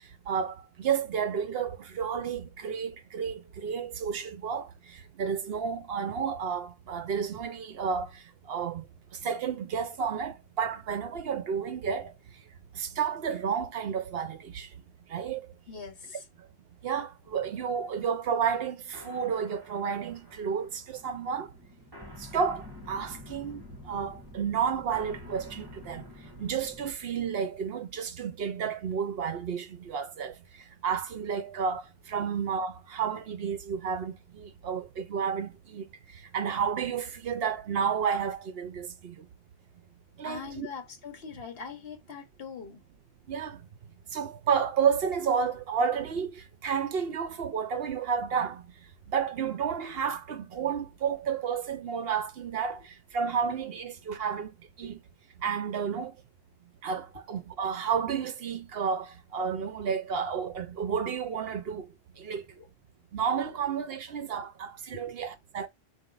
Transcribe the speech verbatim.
Uh, yes, they are doing a really great, great, great social work. There is no, uh, no, uh, uh, there is no any uh, uh, second guess on it. But whenever you're doing it, stop the wrong kind of validation, right? Yes. Yeah, you you're providing food or you're providing clothes to someone. Stop asking uh, a non-valid question to them just to feel like, you know, just to get that more validation to yourself. Asking like, uh, from uh, how many days you haven't eat or you haven't eat, and how do you feel that now I have given this to you, like. Ah, you're absolutely right. I hate that too. Yeah. So per- person is all already thanking you for whatever you have done. But you don't have to go and poke the person more asking that from how many days you haven't eat, and uh, you know, uh, uh, how do you seek uh, uh, no like uh, uh, what do you want to do, like. Normal conversation is ab- absolutely acceptable.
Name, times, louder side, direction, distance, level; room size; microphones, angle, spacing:
voice 1, 0.3-4.7 5.2-8.1 8.5-8.9 9.2-12.1 12.8-14.7 15.1-15.4 16.8-21.5 22.3-26.0 26.4-30.3 30.8-35.9 36.3-39.2 40.2-40.7 43.3-43.6 44.1-48.6 49.1-52.8 53.1-54.5 54.8-55.0 55.4-56.1 56.8-61.9 62.2-62.4 63.1-65.7, right 7 dB, 60° right, 0.8 m, -31 dB
voice 2, 15.7-16.2 40.2-42.8 54.8-54.9 62.3-62.7 64.9-65.1 65.6-65.7, left 5 dB, 55° left, 1.3 m, -42 dB
sound 1, 17.2-26.9, left 1 dB, 20° right, 1.2 m, -49 dB
4.3 x 2.7 x 3.9 m
omnidirectional pair, 1.2 m